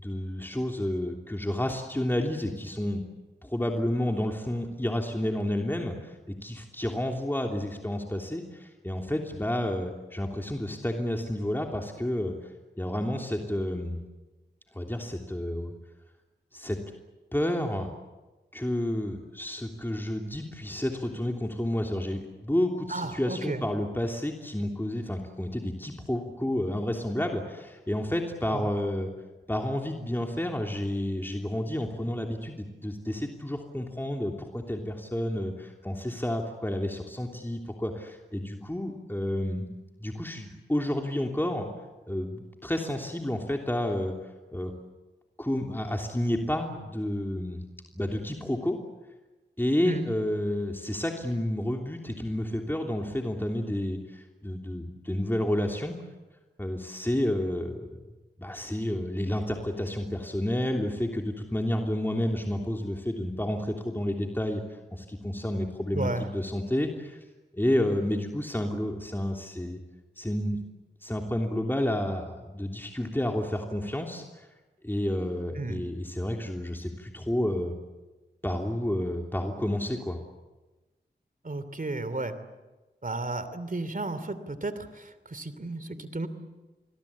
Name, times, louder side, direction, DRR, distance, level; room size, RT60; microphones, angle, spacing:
voice 1, 0.0-3.0 3.4-12.5 12.8-14.0 14.7-15.7 16.5-16.8 17.3-17.9 18.5-29.1 29.5-39.7 40.0-41.7 42.1-44.7 45.4-47.7 47.9-48.8 49.6-56.0 56.6-58.0 58.4-67.2 67.5-69.8 70.2-70.6 71.0-74.5 74.8-77.8 78.4-80.2, left 1 dB, 10° left, 2 dB, 3.1 m, -30 dB
voice 2, 22.9-23.7 28.5-28.7 49.8-50.1 65.9-66.3 67.9-68.0 75.6-75.9 81.4-82.3 83.0-86.3, right 2 dB, 50° right, 12 dB, 2.9 m, -33 dB
28.5 x 21.5 x 8.6 m, 1.1 s
cardioid pair, 40°, 18 cm